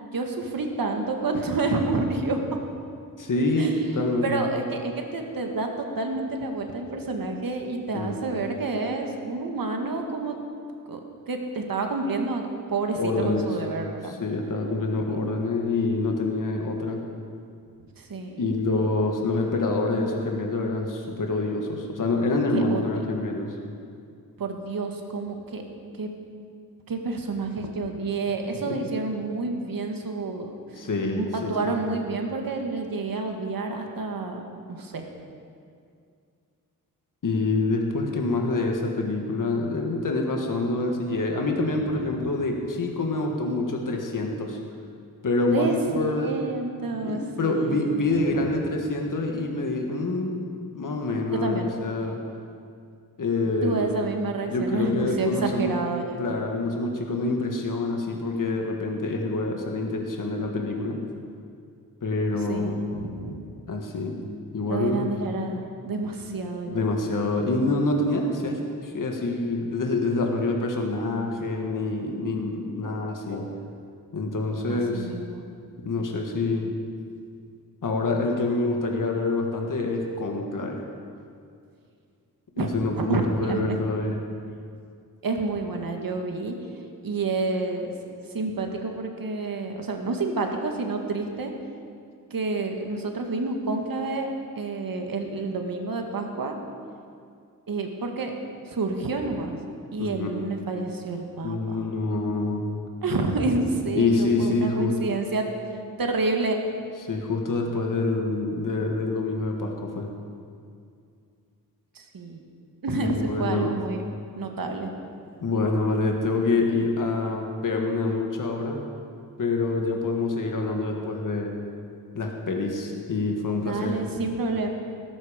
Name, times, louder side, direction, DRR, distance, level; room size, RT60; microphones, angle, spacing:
voice 1, 0.0-2.6 3.6-3.7 4.2-10.4 10.9-11.0 11.3-14.2 18.0-18.4 22.5-22.8 24.4-25.6 26.0-26.1 26.9-30.5 31.2-35.1 41.8-42.3 45.5-48.0 48.2-48.5 51.3-51.7 53.6-56.3 62.3-63.4 64.7-66.9 74.7-75.4 82.6-83.8 85.2-86.5 87.0-87.9 88.3-91.5 92.3-94.3 94.6-96.6 97.7-98.3 98.7-99.6 99.9-101.9 103.0-105.5 106.0-106.6 112.0-112.4 112.8-114.0 114.4-114.9 120.9-121.0 123.6-124.7, right 3 dB, 70° right, 3 dB, 1.9 m, -29 dB
voice 2, 3.2-4.4 7.9-8.3 13.0-13.6 14.1-17.0 18.4-23.5 28.7-28.8 30.8-31.8 37.2-44.6 45.2-46.4 47.0-50.5 50.7-52.2 53.2-53.9 54.5-55.8 56.2-61.0 62.0-62.8 63.7-64.2 64.5-65.1 66.7-73.5 74.1-75.1 75.8-76.7 77.8-80.8 82.6-84.2 100.0-100.3 101.4-102.7 103.9-105.0 107.1-110.1 112.9-113.7 115.4-118.9 119.4-121.5 122.1-124.0, left 2 dB, 60° left, 1 dB, 1.8 m, -26 dB
18.0 x 13.5 x 5.2 m, 2.3 s
wide cardioid pair, 130°, 36 cm